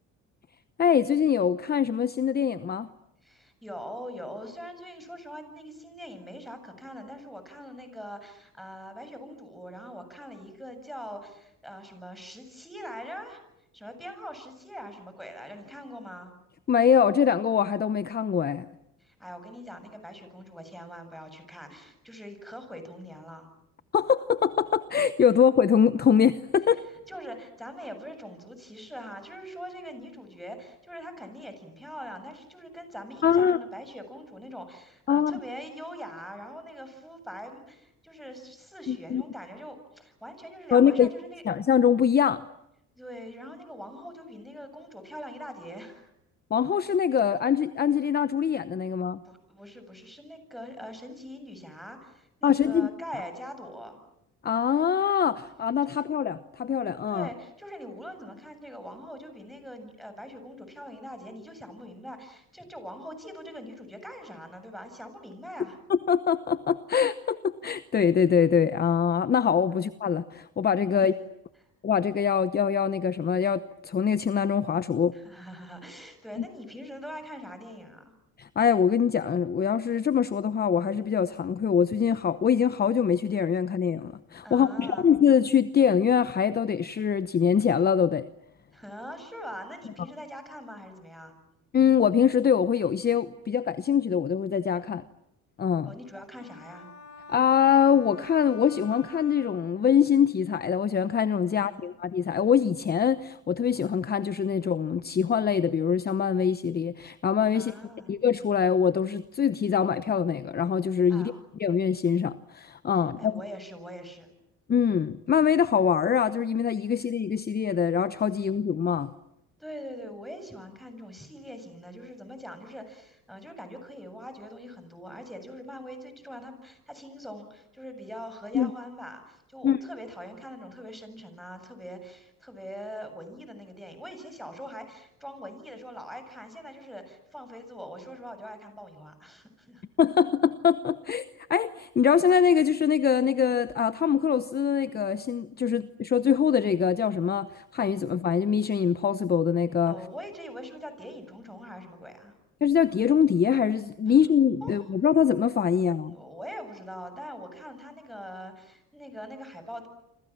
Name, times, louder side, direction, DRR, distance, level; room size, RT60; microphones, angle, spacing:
voice 1, 0.8-2.9 16.7-18.7 23.9-26.8 33.2-33.6 35.1-35.3 38.9-39.2 40.7-41.1 41.4-42.4 46.5-49.2 52.4-52.9 54.4-57.3 65.9-71.1 71.8-75.1 76.4-76.5 78.4-88.3 91.7-95.0 95.6-95.9 97.3-107.7 108.1-111.3 111.6-113.4 114.7-119.1 128.5-128.7 129.6-129.8 140.0-150.0 152.6-156.1, left 8 dB, 30° left, 13 dB, 0.9 m, -24 dB
voice 2, 3.2-13.4 13.7-16.3 19.0-23.5 27.1-41.4 43.0-46.1 49.2-54.0 55.8-56.0 57.1-65.8 69.7-69.8 70.9-71.3 75.1-78.1 84.4-85.1 88.7-91.3 95.8-96.9 101.4-102.0 107.5-108.1 111.1-111.4 113.2-114.3 119.6-139.8 149.9-152.3 154.1-154.2 154.6-154.8 156.1-159.9, equal, ahead, 7 dB, 7.5 m, -43 dB
sound 1, 96.4-100.3, left 3 dB, 55° left, 6.4 m, -47 dB
28.5 x 26.0 x 7.4 m, 0.81 s
cardioid pair, 115°, 31 cm